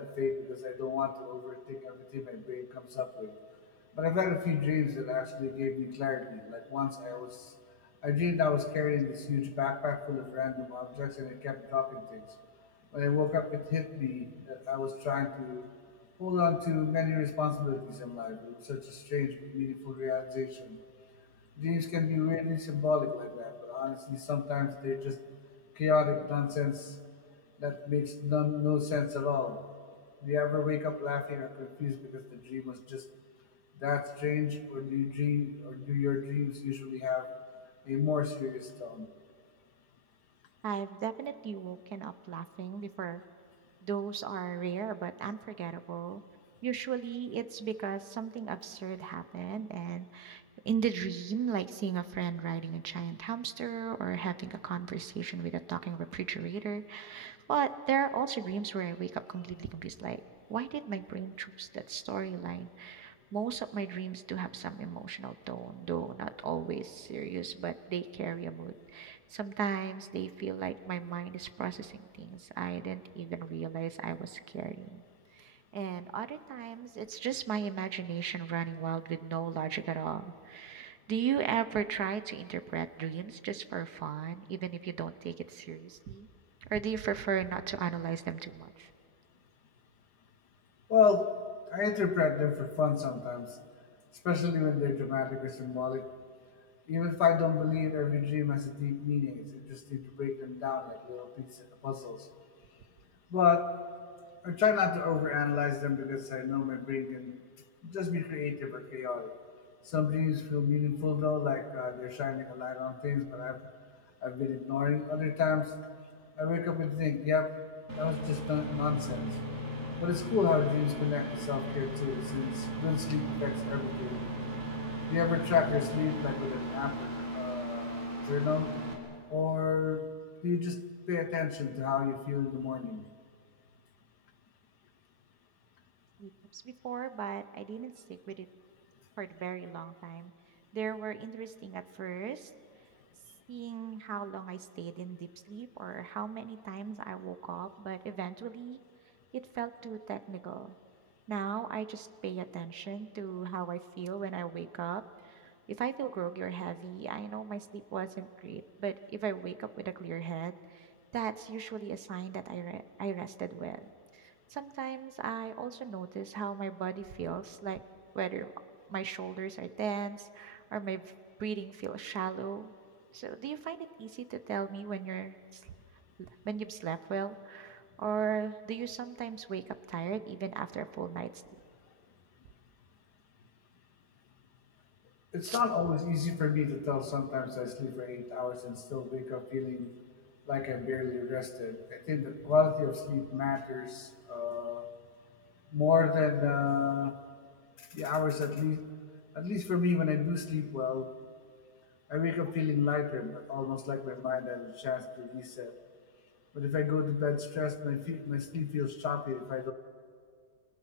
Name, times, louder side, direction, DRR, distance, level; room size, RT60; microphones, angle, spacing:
voice 1, 0.0-3.3 4.0-7.5 8.0-12.3 12.9-15.7 16.2-20.8 21.6-25.2 25.8-27.0 27.6-29.6 30.2-33.0 33.8-37.3 37.9-39.1 90.9-91.3 91.7-93.5 94.3-96.1 96.9-101.5 101.8-102.3 103.3-103.7 104.4-107.4 107.8-109.3 109.9-113.7 114.2-115.7 116.4-117.6 118.0-119.4 120.0-124.2 125.1-128.7 129.3-130.1 130.4-130.8 131.1-133.1 185.3-189.9 190.5-194.9 195.7-197.2 197.9-198.9 199.3-201.1 202.1-205.7 206.5-209.7, left 6 dB, 75° left, 10 dB, 1.8 m, -31 dB
voice 2, 40.6-43.2 43.8-46.2 46.6-60.2 60.5-75.0 75.3-86.3 86.6-88.9 136.2-138.5 139.2-140.3 140.7-142.5 143.5-148.8 149.5-150.8 151.3-155.0 155.3-155.5 155.8-160.9 161.1-163.9 164.1-167.8 168.1-168.5 168.9-171.1 171.4-172.7 173.1-175.7 176.2-181.4 185.4-185.6, right 8 dB, 70° right, 13 dB, 1.4 m, -37 dB
sound 1, 117.9-128.9, right 1 dB, 50° right, 4.8 m, -36 dB
30.0 x 28.5 x 5.9 m, 2.1 s
omnidirectional pair, 1.8 m